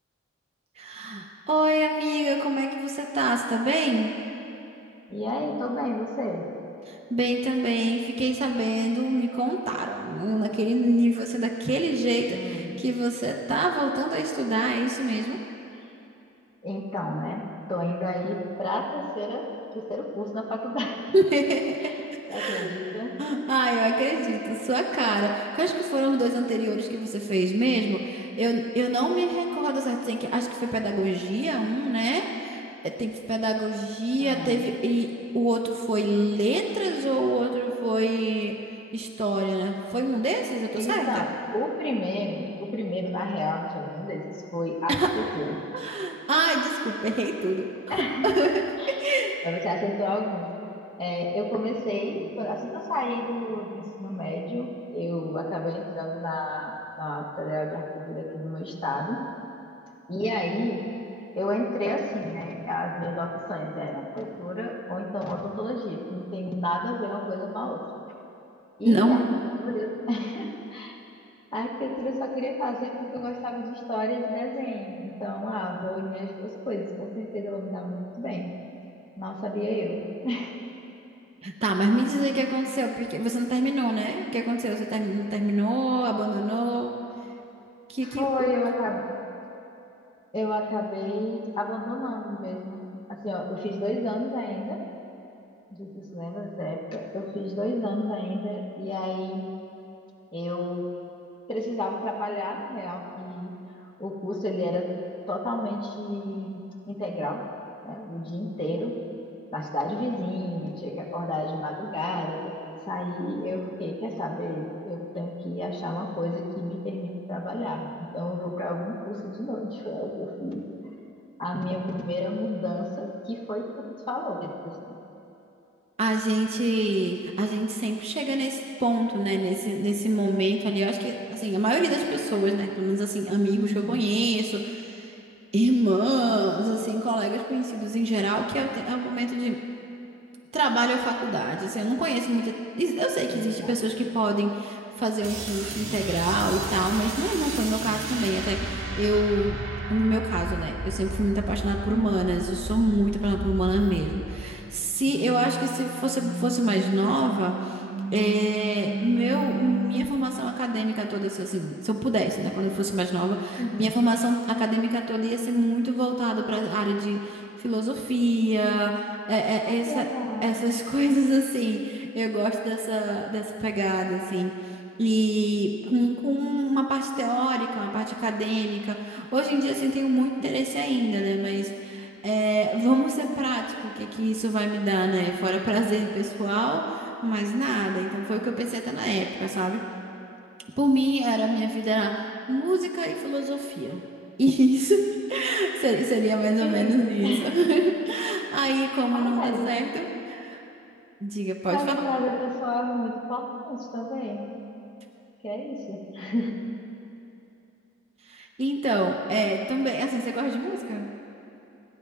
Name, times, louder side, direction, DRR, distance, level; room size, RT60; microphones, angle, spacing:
voice 1, 0.8-4.1 6.9-15.4 21.1-21.8 22.3-22.7 23.2-35.1 35.3-38.6 38.9-41.2 44.9-45.1 45.7-49.3 68.8-69.4 81.4-87.0 87.9-88.5 126.0-135.1 135.5-139.6 140.5-149.6 149.9-157.8 158.1-170.1 170.4-174.5 175.0-189.8 190.8-194.0 194.4-195.0 195.3-200.6 201.2-201.8 208.3-211.1, right 1 dB, 30° right, 3 dB, 0.7 m, -25 dB
voice 2, 5.1-6.5 12.3-12.8 15.7-15.8 16.6-17.4 17.7-19.4 19.7-21.0 21.8-21.9 22.3-23.1 34.2-34.6 40.7-45.6 47.9-48.3 48.8-49.0 49.4-50.5 51.0-59.2 60.1-60.8 61.3-67.8 68.8-69.2 69.6-71.0 71.5-78.5 79.2-80.5 88.0-89.0 90.3-94.8 95.7-99.4 100.3-100.8 101.5-103.5 104.0-104.9 105.3-107.4 107.8-109.0 109.5-120.6 121.4-123.7 124.1-125.0 133.5-134.1 143.3-143.8 151.8-152.3 163.6-163.9 169.6-170.5 196.6-197.5 199.1-199.7 201.7-204.4 205.4-206.6, left 1 dB, 25° left, -1 dB, 1.5 m, -31 dB
sound 1, 145.2-154.8 155.0-160.1, right 2 dB, 85° right, 2.0 m, -33 dB
30.0 x 10.0 x 3.5 m, 2.8 s
head